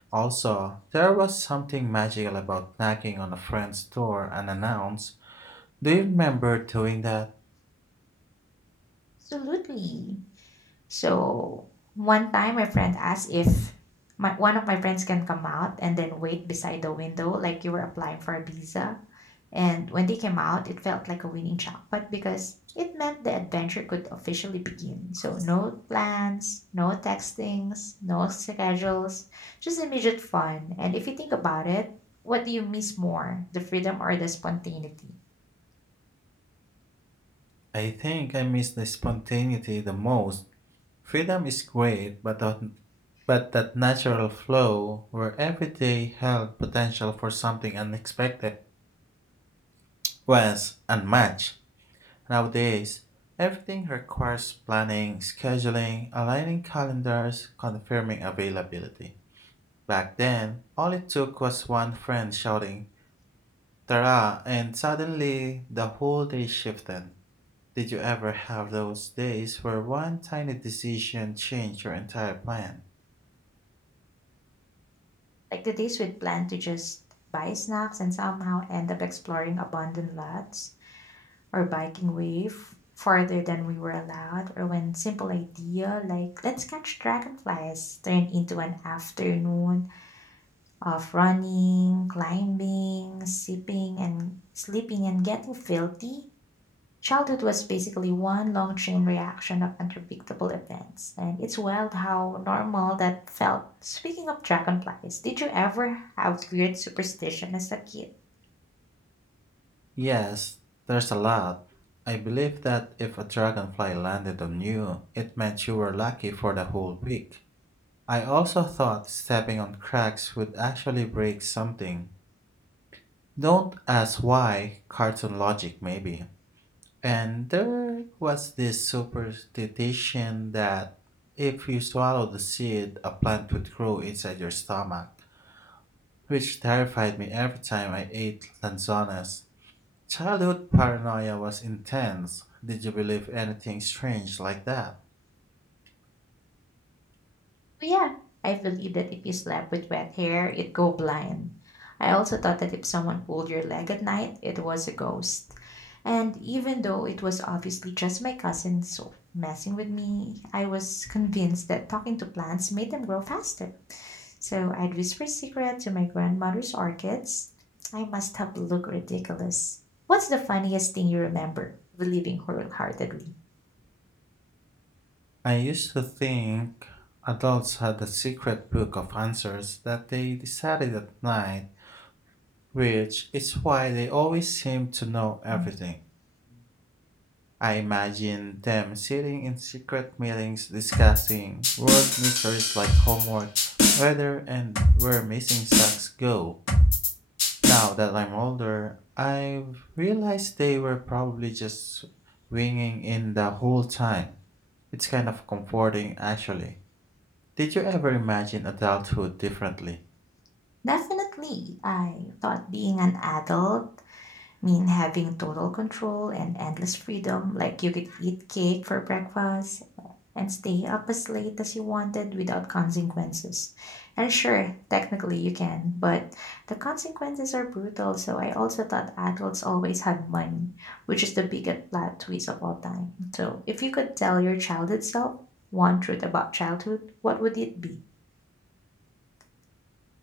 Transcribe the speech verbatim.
Also, there was something magical about knocking on a friend's door unannounced. Do you remember doing that? Absolutely. So one time my friend asked if my one of my friends can come out and then wait beside the window like you were applying for a visa. And when they came out, it felt like a winning jackpot because it meant the adventure could officially begin. So no plans, no textings, no schedules, just immediate fun. And if you think about it, what do you miss more, the freedom or the spontaneity? I think I miss the spontaneity the most. Freedom is great, but that, but that natural flow where every day held potential for something unexpected was unmatched. Nowadays, everything requires planning, scheduling, aligning calendars, confirming availability. Back then, all it took was one friend shouting, Tara, and suddenly the whole day shifted. Did you ever have those days where one tiny decision changed your entire plan? Like the days we'd plan to just buy snacks and somehow end up exploring abandoned lots or biking way f- farther than we were allowed, or when simple idea like let's catch dragonflies turned into an afternoon of running, climbing, sipping and sleeping and getting filthy. Childhood was basically one long chain reaction of unpredictable events, and it's wild how normal that felt. Speaking of dragonflies, did you ever have weird superstition as a kid? Yes, there's a lot. I believe that if a dragonfly landed on you, it meant you were lucky for the whole week. I also thought stepping on cracks would actually break something. Don't ask why, cartoon logic maybe. And there was this superstition that if you swallow the seed, a plant would grow inside your stomach, which terrified me every time I ate lanzones. Childhood paranoia was intense. Did you believe anything strange like that? Yeah, I believe that if you slept with wet hair, you'd go blind. I also thought that if someone pulled your leg at night, it was a ghost. And even though it was obviously just my cousin so messing with me, I was convinced that talking to plants made them grow faster. So I'd whisper secret to my grandmother's orchids. I must have looked ridiculous. What's the funniest thing you remember believing wholeheartedly? I used to think adults had a secret book of answers that they decided at night, which is why they always seem to know everything. I imagine them sitting in secret meetings discussing world mysteries like homework, weather, and where missing socks go. Now that I'm older, I've realized they were probably just winging in the whole time. It's kind of comforting, actually. Did you ever imagine adulthood differently? Definitely, I thought being an adult mean having total control and endless freedom, like you could eat cake for breakfast and stay up as late as you wanted without consequences. And sure, technically you can, but the consequences are brutal, so I also thought adults always had money, which is the biggest plot twist of all time. So if you could tell your childhood self one truth about childhood, what would it be?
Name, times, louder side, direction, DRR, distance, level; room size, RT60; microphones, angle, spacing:
voice 1, 0.0-7.3 37.7-40.4 41.1-42.7 43.3-48.5 50.3-51.5 52.0-53.0 53.4-59.1 59.4-59.5 59.9-62.8 63.9-67.0 67.8-72.8 110.0-110.5 110.9-111.5 112.1-117.2 118.1-122.1 123.4-126.3 127.0-130.8 131.4-132.9 133.2-135.1 135.5-135.8 136.3-139.4 140.1-144.9 175.4-177.0 177.2-182.1 182.7-186.0 187.6-196.5 197.7-202.0 202.5-204.3 205.0-206.7 207.6-210.0, right 2 dB, 15° right, 6 dB, 0.4 m, -27 dB
voice 2, 9.3-10.2 10.9-11.6 12.0-13.7 14.2-31.8 32.2-35.1 75.6-76.9 77.3-81.2 81.5-82.7 83.0-90.3 90.8-96.2 97.0-108.0 147.8-148.1 148.4-149.6 149.9-151.5 151.8-159.0 159.3-167.4 167.9-169.7 170.1-171.7 172.0-173.2 185.5-185.7 210.8-213.8 214.1-219.8 220.4-235.3 235.7-238.0, left 2 dB, 15° left, 5 dB, 0.7 m, -28 dB
sound 1, 190.9-191.3 191.6-193.3 193.6-194.0 194.8-195.2 195.5-196.0 196.7-197.1 197.4-197.9, left 2 dB, 90° left, 1.3 m, -20 dB
4.1 x 2.9 x 4.2 m, 0.35 s
head